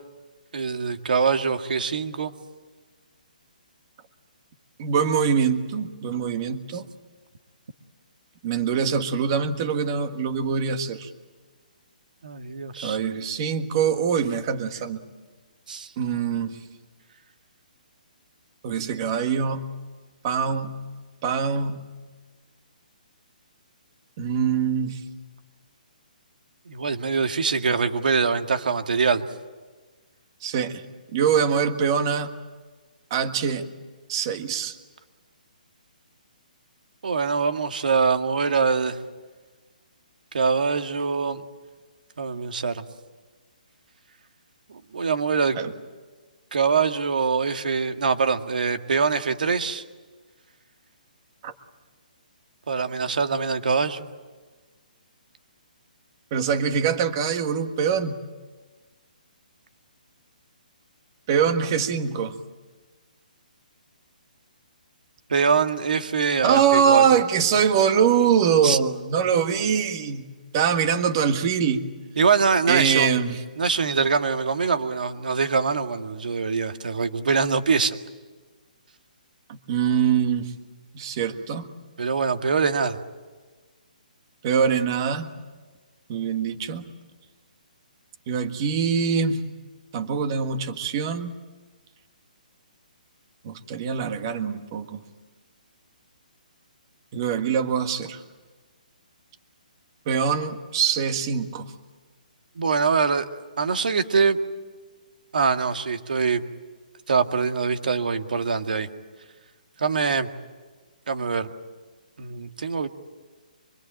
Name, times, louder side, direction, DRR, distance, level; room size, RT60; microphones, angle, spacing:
voice 1, 0.5-2.3 12.2-13.0 15.7-15.9 26.7-29.2 37.0-39.0 40.3-41.4 42.2-42.8 44.9-45.6 46.5-49.8 52.7-54.1 65.3-67.0 68.6-68.8 72.2-73.1 73.6-78.0 82.0-83.0 102.6-103.3 103.6-104.4 105.3-106.4 107.1-108.9 109.8-110.3 111.1-111.5 112.2-112.9, right 5 dB, 75° right, 7 dB, 2.0 m, -23 dB
voice 2, 4.8-6.9 8.4-11.1 12.8-15.0 16.0-16.6 18.6-19.6 20.2-20.8 21.2-21.8 24.2-25.0 30.4-30.8 31.1-32.3 33.1-33.7 34.1-34.8 45.6-45.7 51.4-51.5 56.3-58.2 61.3-62.3 66.4-70.2 70.5-71.8 72.7-73.4 79.5-80.5 80.9-81.7 84.4-85.3 86.1-86.8 88.3-89.4 89.9-91.3 93.4-95.0 97.1-98.2 100.1-101.6, right 7 dB, 30° right, 9 dB, 1.6 m, -23 dB
25.0 x 24.0 x 9.1 m, 1.4 s
hypercardioid pair, 165°, 5 cm